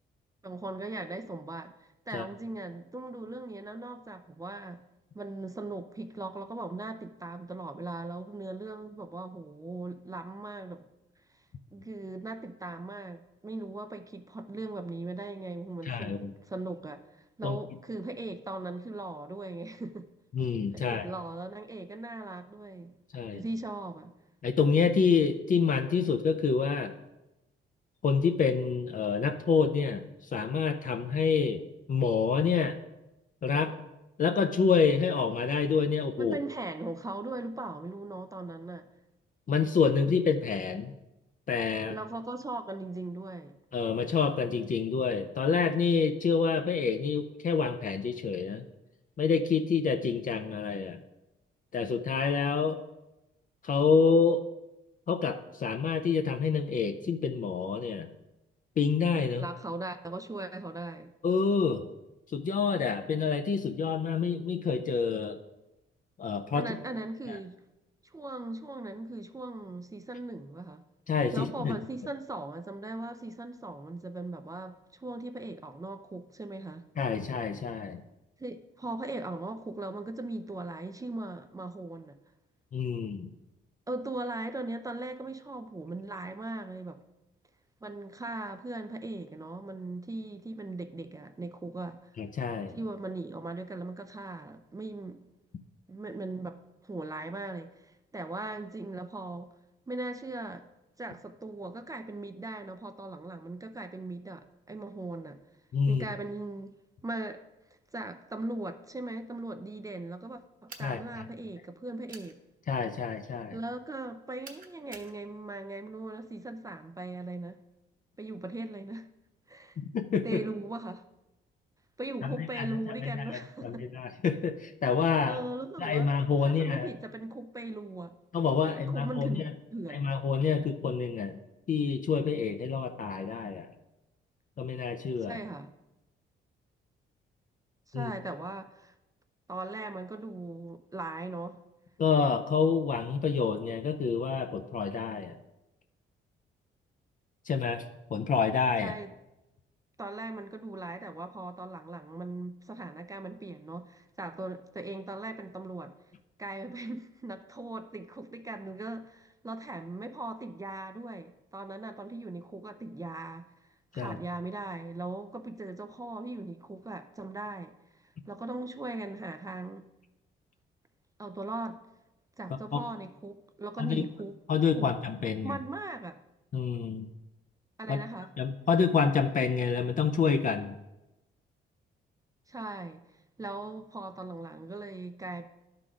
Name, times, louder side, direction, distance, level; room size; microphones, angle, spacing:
voice 1, 0.4-4.8 5.1-10.9 11.7-20.1 20.7-23.0 23.3-24.1 36.2-38.9 41.9-43.6 59.4-61.1 66.5-67.6 68.0-70.9 71.3-76.8 78.4-82.2 83.9-87.0 87.8-92.0 92.7-95.2 95.9-99.5 99.9-100.7 101.0-105.4 105.9-106.7 107.0-107.4 107.9-112.4 113.5-117.6 118.2-119.1 119.5-119.8 120.2-121.0 122.0-123.9 125.3-126.1 126.4-128.1 128.7-130.1 135.2-135.7 137.9-138.9 139.5-141.6 148.8-149.1 150.0-155.9 156.4-163.5 163.9-167.7 168.0-169.9 171.2-171.8 172.4-174.4 174.8-175.0 175.4-176.2 177.8-178.3 182.5-183.0 183.4-185.4, right 2 dB, 15° right, 0.5 m, -39 dB
voice 2, 15.9-16.3 17.4-17.6 20.3-21.1 23.1-23.4 24.4-26.9 28.0-30.0 30.3-31.6 31.9-32.8 33.4-33.8 34.2-36.4 39.5-40.9 41.5-42.0 43.7-48.6 49.2-51.0 51.7-52.8 53.6-54.4 55.1-58.1 58.8-59.5 61.2-61.8 62.3-65.4 66.2-66.7 71.1-71.8 77.0-78.0 82.7-83.3 92.2-92.8 105.7-106.0 110.8-111.0 112.7-113.6 119.8-120.4 122.2-125.4 125.8-126.9 128.3-129.5 129.9-131.4 131.7-133.7 134.6-135.4 137.9-138.1 142.0-145.4 147.5-147.8 148.1-149.0 164.0-164.2 172.7-172.8 173.8-174.0 174.5-175.6 176.5-177.1 177.9-178.0 178.4-180.7, left 5 dB, 40° left, 0.5 m, -28 dB
sound 1, 110.7-111.0 112.1-112.3 114.4-115.1, right 5 dB, 45° right, 1.1 m, -47 dB
11.0 x 3.9 x 4.9 m
cardioid pair, 90°, 20 cm